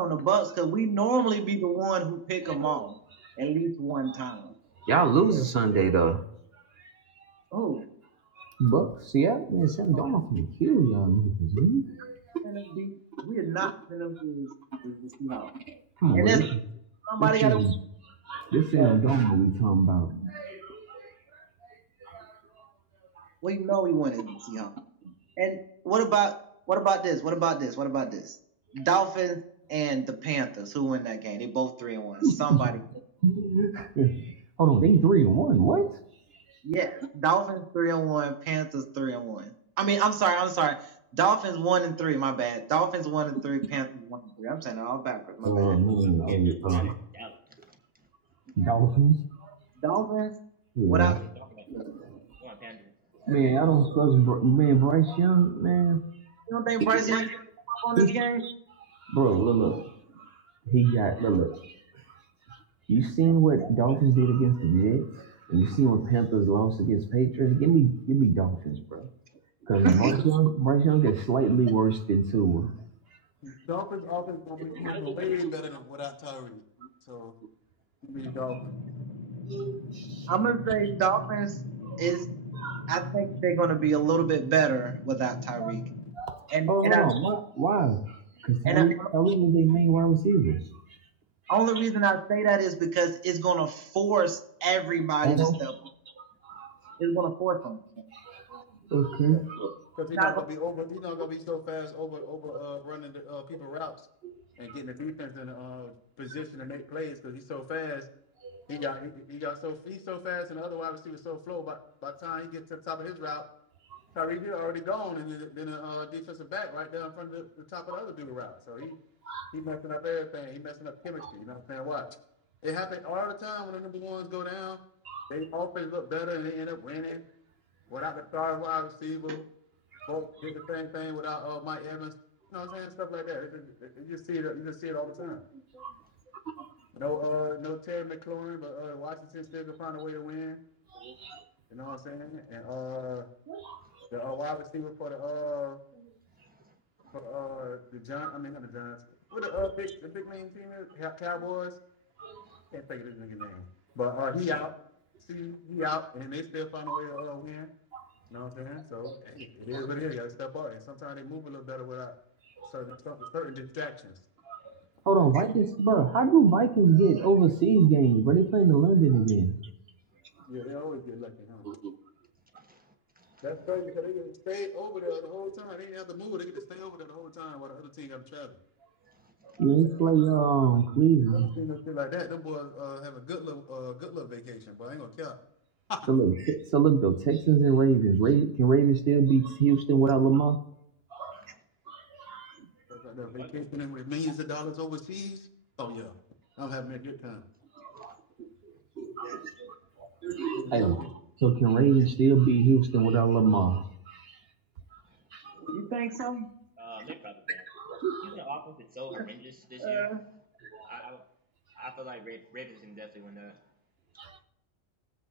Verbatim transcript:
on the Bucks because we normally be the one who pick them off at least one time. Y'all losing Sunday though. Oh. Bucks, yeah, man, something don't want to kill y'all niggas. We are not gonna lose this now. Come on, and then somebody got to. This is don't know what we talking about. Well, you know we wanted to see how. And what about what about this? What about this? What about this? Dolphins and the Panthers. Who win that game? They both three and one. Somebody. Hold on, they three and one. What? Yeah, Dolphins three and one. Panthers three and one. I mean, I'm sorry. I'm sorry. Dolphins one and three. My bad. Dolphins one and three. Panthers one and three. I'm saying it all backwards. My bad. Oh, Dolphins. Dolphins. Yeah. What up? Man, I don't trust man Bryce Young, man. You don't think Bryce Young on this game? Bro, look, look. He got look, look. You seen what Dolphins did against the Jets? And you see when Panthers lost against Patriots? Give me give me Dolphins, bro. Because Bryce Young, Bryce Young is slightly worse than Tua. Dolphins offense will be way better than without Tyree. So give me the Dolphins. I'm gonna say Dolphins is I think they're going to be a little bit better without Tyreek. And, oh, and I, why? Because Tyreek is their main wide receivers. Only reason I say that is because it's going to force everybody uh-huh. to step up. It's going to force them. Okay. Because he's not going to be over. He's not going to be so fast over over uh, running the uh, people routes and getting the defense in a uh, position to make plays because he's so fast. He got he, he got so he's so fast and the other wide receiver so slow. But by the time he gets to the top of his route, Tyreek is already gone, and then the uh, defensive back right there in front of the, the top of the other dude route. So he he messing up everything. He messing up chemistry. You know what I'm saying? Watch. It happens all the time when the number ones go down. They always look better and they end up winning without the star wide receiver. Both did the same thing without uh, Mike Evans. You know what I'm saying? Stuff like that. It, it, it, you just see it. You just see it all the time. No, uh, no Terry McLaurin, but uh, Washington still can find a way to win. You know what I'm saying? And uh, the uh, wide receiver for the uh, for uh, the Giants. I mean, not the Giants. What the uh, big the big name team is? Cowboys. Can't think of this nigga name. But uh, he out. See, he out, and they still find a way to uh, win. You know what I'm saying? So hey, it is what it is. You gotta step up, and sometimes they move a little better without certain certain distractions. Hold on, Vikings, bro. How do Vikings get overseas games? But they playing in London again. Yeah, they always get lucky, huh? That's crazy because they get to stay over there the whole time. They didn't have to move. They get to stay over there the whole time while the other team got to travel. Yeah, they play um Cleveland. Shit like that. Them boys uh, have a good little uh, good little vacation, but I ain't gonna count. so look, so look though, Texans and Ravens. Ravens can Ravens still beat Houston without Lamar? Vacationing with millions of dollars overseas. Oh yeah, I'm having a good time. Hey, so can Ravens still beat Houston without Lamar? You think so? Uh, they probably can. Houston offense is so horrendous this year. Uh, I, I I feel like Ravens can definitely win that.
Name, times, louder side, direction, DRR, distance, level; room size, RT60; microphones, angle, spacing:
voice 1, 0.0-3.0 3.4-4.5 5.3-5.4 7.5-7.8 9.9-10.0 12.4-12.9 13.2-14.5 14.8-15.5 16.1-16.4 17.1-17.6 18.8-19.0 23.4-24.7 25.4-25.6 25.8-26.4 26.7-28.4 28.7-29.4 29.7-32.8 36.6-39.5 39.8-45.7 49.8-50.3 50.9-51.2 56.5-57.2 57.7-58.4 69.8-70.1 74.7-74.8 80.3-81.6 82.0-82.2 82.9-85.8 86.5-87.1 88.6-89.1 89.4-89.5 91.5-95.7 97.0-97.8 100.1-100.4 129.3-129.4 135.2-135.4 135.7-135.8 141.0-141.1 143.5-143.6 205.7-206.5 208.0-208.2 209.8-210.2, right 7 dB, 80° right, 9 dB, 1.2 m, -27 dB
voice 2, 4.8-6.2 8.4-12.2 13.6-13.7 15.3-15.4 15.7-16.6 17.0-17.7 18.3-21.4 22.0-22.3 23.2-23.3 24.5-24.7 25.0-25.1 32.2-32.6 33.2-34.3 34.6-35.9 45.4-46.9 48.6-49.5 50.8-51.2 51.7-52.2 53.2-56.0 56.8-57.4 58.0-58.1 58.4-58.5 59.1-60.2 60.7-61.7 62.9-69.1 69.7-72.7 74.8-75.5 79.5-80.3 81.9-82.1 82.6-83.0 85.6-85.7 86.2-90.6 95.2-95.6 96.2-97.0 98.1-99.7 104.7-104.8 106.3-106.4 108.4-108.8 117.9-118.0 119.3-119.5 121.2-121.3 125.1-125.3 130.0-130.1 135.8-135.9 136.6-136.7 140.9-141.4 141.8-142.0 143.6-143.8 152.2-152.4 156.9-157.0 157.9-158.1 158.3-158.4 159.0-159.5 159.7-159.8 162.6-162.7 163.2-163.3 164.5-164.6 165.1-169.6 171.6-171.9 179.6-181.6 186.1-190.6 191.1-191.4 191.9-192.5 197.8-198.1 199.0-201.1 201.4-204.3 205.3-205.8 207.8-208.2 210.7-210.9 214.2-214.3, right 6 dB, 55° right, 8 dB, 0.9 m, -24 dB
voice 3, 46.0-47.8 48.5-48.6 51.0-52.0 52.4-52.9 96.5-96.6 96.9-97.0 108.7-108.8 114.1-114.2 127.9-128.2 130.1-130.2 141.2-141.3 143.8-143.9 146.3-146.8 147.0-147.3 152.4-152.6 154.3-154.7 155.3-155.5 162.8-162.9 172.5-173.6 179.1-179.6 191.3-191.6 192.3-192.4 193.3-193.5 196.1-196.2 197.9-198.1 205.1-205.2 206.8-207.6 208.2-210.1 210.8-211.3 211.8-213.7, right 1 dB, 5° right, 3 dB, 1.1 m, -47 dB
voice 4, 73.4-76.6 77.1-77.3 78.1-78.7 99.3-99.4 100.0-103.9 104.6-108.0 108.7-113.4 114.2-117.4 117.7-118.9 119.5-122.1 122.6-124.8 125.3-127.2 127.9-129.4 130.1-132.1 132.5-135.4 136.9-140.6 141.7-143.3 144.1-145.8 147.2-149.0 149.3-151.7 152.7-153.6 154.0-154.7 155.3-157.7 158.3-162.1 162.7-164.1 165.2-165.3 170.5-171.6 173.4-178.5 181.3-185.3 185.9-186.0 192.9-195.4 195.8-196.1 196.6-197.4 200.5-201.1, left 4 dB, 80° left, 7 dB, 1.5 m, -36 dB
sound 1, 78.1-86.1, left 2 dB, 55° left, 1.7 m, -38 dB
20.5 x 7.7 x 2.7 m, 0.76 s
omnidirectional pair, 1.3 m